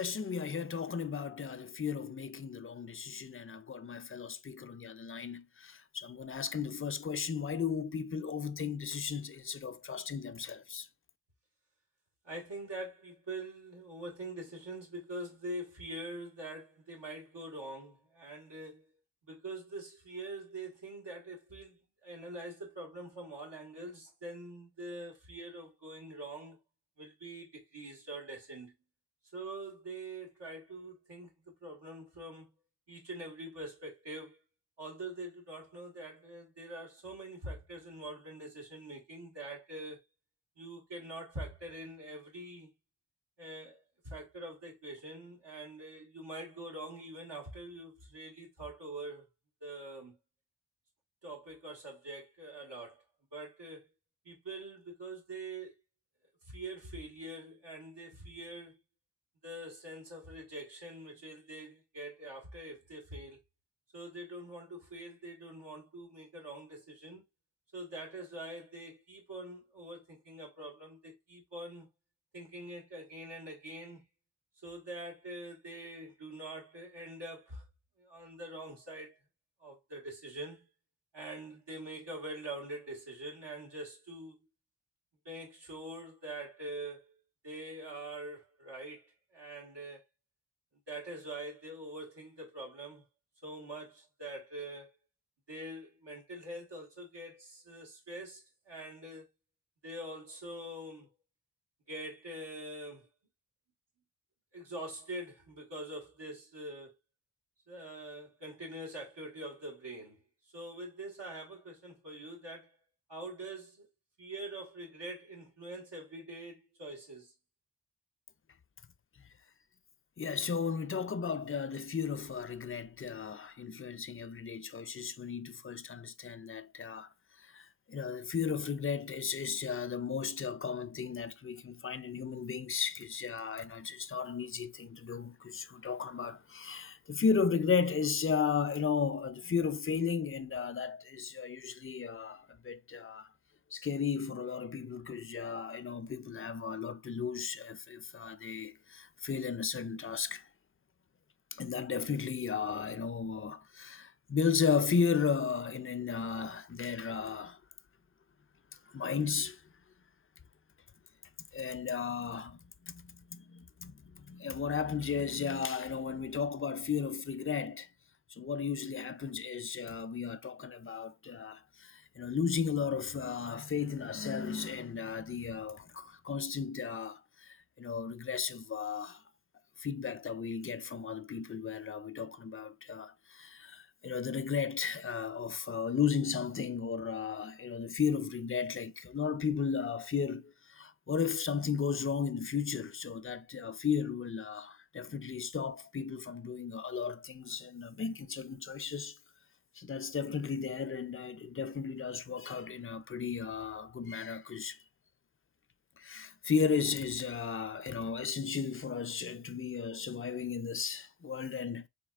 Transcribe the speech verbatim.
Question. We are here talking about uh, the fear of making the wrong decision, and I've got my fellow speaker on the other line. So I'm going to ask him the first question. Why do people overthink decisions instead of trusting themselves? I think that people overthink decisions because they fear that they might go wrong, and uh, because this fear, they think that if we analyze the problem from all angles, then the fear of going wrong will be decreased or lessened. So they try to think the problem from each and every perspective, although they do not know that uh, there are so many factors involved in decision making that. Uh, you cannot factor in every uh, factor of the equation, and uh, you might go wrong even after you've really thought over the topic or subject a lot. But uh, people, because they fear failure and they fear the sense of rejection which will they get after if they fail, so they don't want to fail, they don't want to make a wrong decision. So that is why they keep on overthinking a problem, they keep on thinking it again and again, so that uh, they do not end up on the wrong side of the decision, and they make a well-rounded decision, and just to make sure that uh, they are right, and uh, that is why they overthink the problem so much that uh, their mental health also gets uh, stressed, and uh, they also get uh, exhausted because of this uh, uh, continuous activity of the brain. So, with this, I have a question for you: that how does fear of regret influence everyday choices? Yeah, so when we talk about uh, the fear of uh, regret uh, influencing everyday choices, we need to first understand that uh, you know the fear of regret is, is uh, the most uh, common thing that we can find in human beings because uh, you know it's, it's not an easy thing to do because we're talking about the fear of regret is uh, you know uh, the fear of failing, and uh, that is uh, usually uh, a bit uh, scary for a lot of people because uh, you know people have a lot to lose if, if uh, they fail in a certain task, and that definitely uh, you know uh, builds a fear uh, in in uh, their uh, minds. And uh, and what happens is, uh, you know, when we talk about fear of regret, so what usually happens is uh, we are talking about, uh, you know, losing a lot of uh, faith in ourselves and uh, the uh, constant, uh, you know, regressive uh, feedback that we get from other people, where uh, we're talking about. Uh, you know the regret uh, of uh, losing something, or uh, you know the fear of regret, like a lot of people uh, fear what if something goes wrong in the future, so that uh, fear will uh, definitely stop people from doing a lot of things and uh, making certain choices. So that's definitely there, and uh, it definitely does work out in a pretty uh, good manner because fear is is uh, you know essential for us uh, to be uh, surviving in this world. And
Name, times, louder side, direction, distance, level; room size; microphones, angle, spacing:
voice 1, 0.0-10.9 120.2-127.1 127.4-143.3 143.7-150.5 151.5-157.6 158.9-159.6 161.5-167.9 168.3-179.2 179.8-199.2 199.8-204.8 206.0-211.9, left 6 dB, 35° left, 0.4 m, -35 dB
voice 2, 12.2-18.9 19.3-26.6 27.0-28.7 29.3-31.3 31.6-32.5 32.9-34.4 34.8-40.0 40.6-42.7 43.4-49.2 49.6-50.2 51.2-53.0 53.3-53.8 54.2-55.7 56.5-58.8 59.4-63.4 63.9-67.2 67.7-71.9 72.3-74.0 74.6-77.6 78.0-79.2 79.6-80.7 81.1-84.4 85.2-87.1 87.4-90.0 90.9-93.0 93.4-94.9 95.5-99.3 99.8-101.1 101.9-103.1 104.5-106.9 107.7-110.2 110.5-112.8 113.1-113.9 114.2-117.3, right 1 dB, 80° right, 1.6 m, -44 dB
4.2 x 2.8 x 2.3 m
wide cardioid pair, 45°, 42 cm